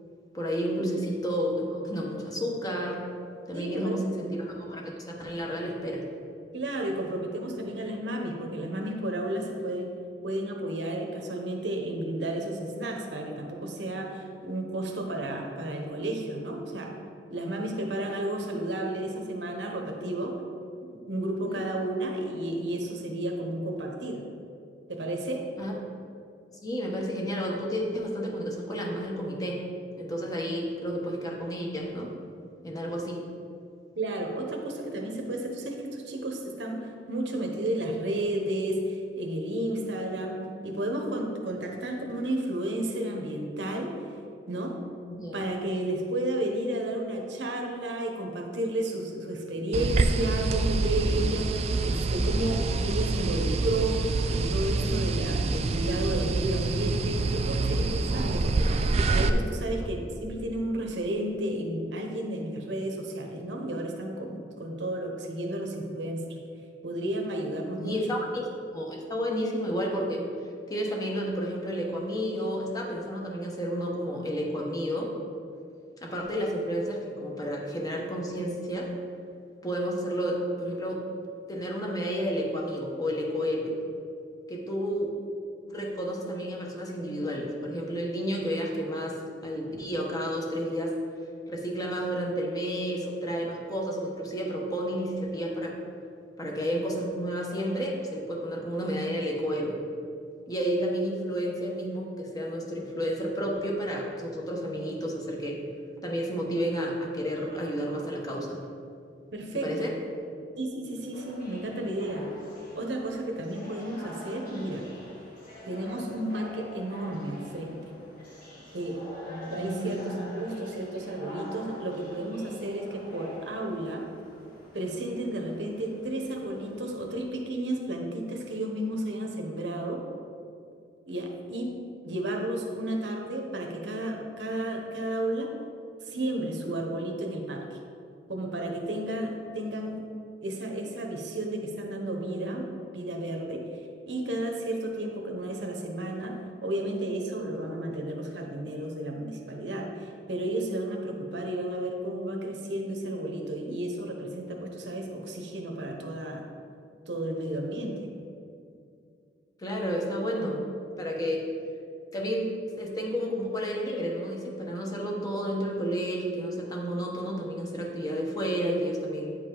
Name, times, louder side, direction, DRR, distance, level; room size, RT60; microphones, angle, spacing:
voice 1, 0.3-3.0 3.5-6.0 21.4-21.6 25.6-25.7 26.6-29.6 30.0-32.1 32.6-33.2 45.1-45.4 67.8-70.2 70.7-75.1 76.0-78.9 79.6-81.1 81.5-83.7 84.5-85.1 85.7-89.2 89.4-90.9 91.5-95.7 96.4-99.8 100.5-105.6 106.0-108.6 109.6-109.9 119.6-120.0 159.6-160.6 161.0-161.4 162.1-162.4 162.8-169.3, equal, 20° left, -1 dB, 1.0 m, -31 dB
voice 2, 3.5-4.0 6.5-9.9 10.2-16.9 17.3-20.3 20.9-24.2 24.9-25.4 34.0-43.9 44.5-44.8 45.3-66.3 66.8-67.9 109.3-109.9 110.6-112.3 112.7-114.8 115.7-117.8 118.7-124.0 124.7-130.0 131.1-131.7 132.0-135.5 136.0-137.8 138.3-140.0 140.4-142.7 142.9-143.6 144.1-146.3 146.6-156.4 157.1-158.1, right 1 dB, 85° right, 1 dB, 0.9 m, -32 dB
sound 1, 49.7-59.3, right 3 dB, 35° right, 0.3 m, -26 dB
sound 2, 111.1-127.2, left 1 dB, 50° left, 1.7 m, -46 dB
8.9 x 4.9 x 3.8 m, 2.4 s
head